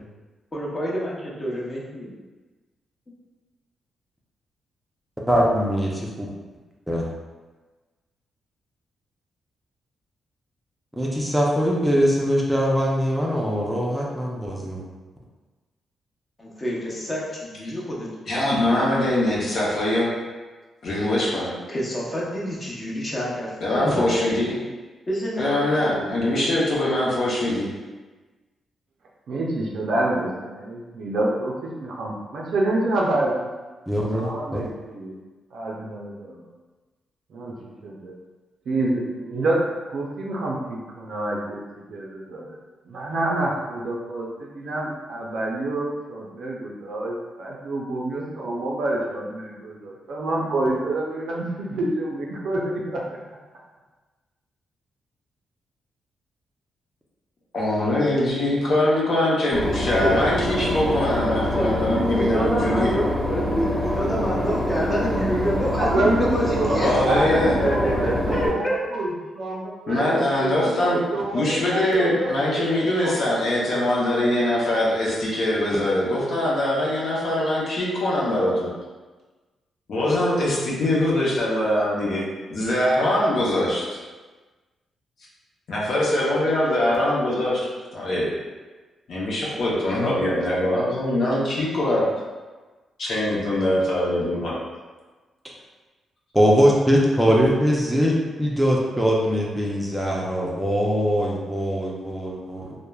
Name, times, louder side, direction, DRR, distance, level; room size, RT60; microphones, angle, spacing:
voice 1, 0.5-2.1 16.4-18.1 18.3-18.8 21.7-24.0 25.1-26.1 59.5-59.6 60.0-60.1 61.5-66.9 67.2-68.8, equal, 30° left, -5 dB, 0.7 m, -28 dB
voice 2, 5.3-5.9 6.9-7.1 11.0-14.8 23.8-24.1 33.9-34.7 95.4-95.5 96.3-102.8, equal, 5° right, -4 dB, 0.5 m, -22 dB
voice 3, 18.3-20.1 20.8-21.5 23.6-24.6 25.4-27.7 57.5-63.0 66.8-67.6 69.9-71.0 71.3-78.7 79.9-82.2 82.5-83.9 85.7-87.7 87.9-88.3 89.1-92.1 93.0-94.5, left 1 dB, 65° left, -5 dB, 0.7 m, -22 dB
voice 4, 29.3-33.3 34.0-35.2 35.5-36.5 37.3-37.6 37.8-38.1 38.7-39.6 39.9-41.6 41.9-42.6 42.9-53.1 65.8-72.7 73.0-73.1, right 2 dB, 70° right, -2 dB, 0.4 m, -27 dB
Boat Water vehicle / Engine, 59.5-68.5, left 1 dB, 10° left, 1.1 m, -25 dB
3.0 x 2.0 x 2.3 m, 1.3 s
cardioid pair, 75°, 0 cm